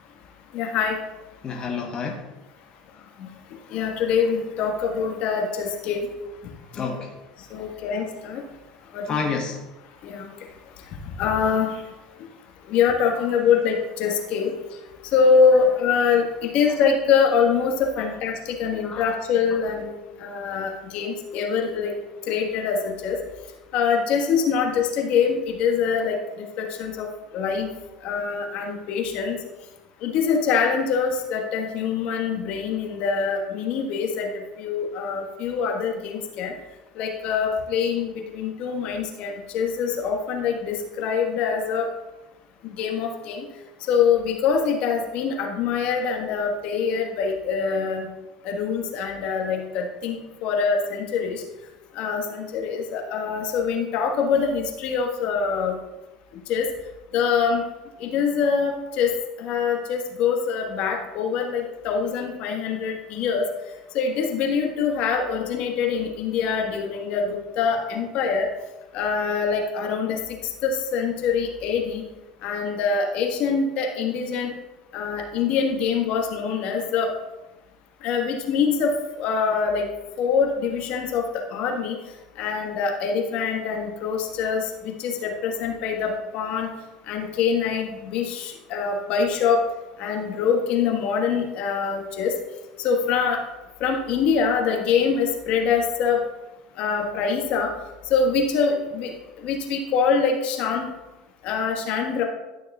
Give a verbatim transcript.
Yeah, hi. Yeah, hello, hi. Yeah, today we talk about the chess game. Okay. So can I start? Or do Ah, you? yes. Yeah, okay. Uh, we are talking about like chess game. So uh, it is like uh, almost a fantastic and intellectual and uh, games ever like created as a chess. Uh, chess is not just a game; it is a like reflections of life uh, and patience. It is a challenge us that the human brain in the many ways that a few uh, few other games can. Like uh, playing between two minds can. Chess is often like described as a game of king, so because it has been admired and uh, played by uh, rules and uh, like uh, think for uh, centuries uh, centuries uh, so when talk about the history of uh, chess, the it is uh, chess uh, chess goes uh, back over like one thousand five hundred years. So it is believed to have originated in India during the Gupta Empire, uh, like around the sixth century A D, and the ancient indigenous uh, Indian game was known as the uh, which means of uh, like four divisions of the army, and uh, elephant and crosters, which is represented by the pawn and k-knight, bish, uh, bishop and rook in the modern uh, chess. So from from India, the game is spread as a uh, praisa, so which uh, whi- which we call like shan uh, chandra.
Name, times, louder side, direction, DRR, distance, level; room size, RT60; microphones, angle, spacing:
voice 1, 0.5-1.0 3.2-3.3 3.7-6.1 7.5-8.4 8.9-9.2 10.0-10.3 11.2-11.7 12.7-14.5 15.1-19.9 20.2-21.9 22.3-23.2 23.7-27.1 27.3-27.7 28.0-29.4 30.0-36.5 36.9-41.9 42.6-43.4 43.9-48.1 48.4-51.4 51.9-55.8 56.5-56.7 57.1-57.6 58.0-59.1 59.4-63.5 63.9-68.5 68.9-70.4 70.6-72.0 72.4-74.5 74.9-77.1 78.0-79.9 80.2-81.2 81.5-81.9 82.4-86.7 87.1-89.6 90.0-92.3 92.8-93.4 93.8-96.2 96.8-97.7 98.1-99.1 99.4-100.9 101.4-102.2, left 6 dB, 60° left, 2 dB, 1.5 m, -24 dB
voice 2, 1.4-2.2 6.7-7.2 9.1-9.6 13.1-13.3 18.8-19.2, left 5 dB, 40° left, 0 dB, 1.1 m, -29 dB
12.0 x 6.4 x 2.4 m, 1.1 s
hypercardioid pair, 80°, 2 cm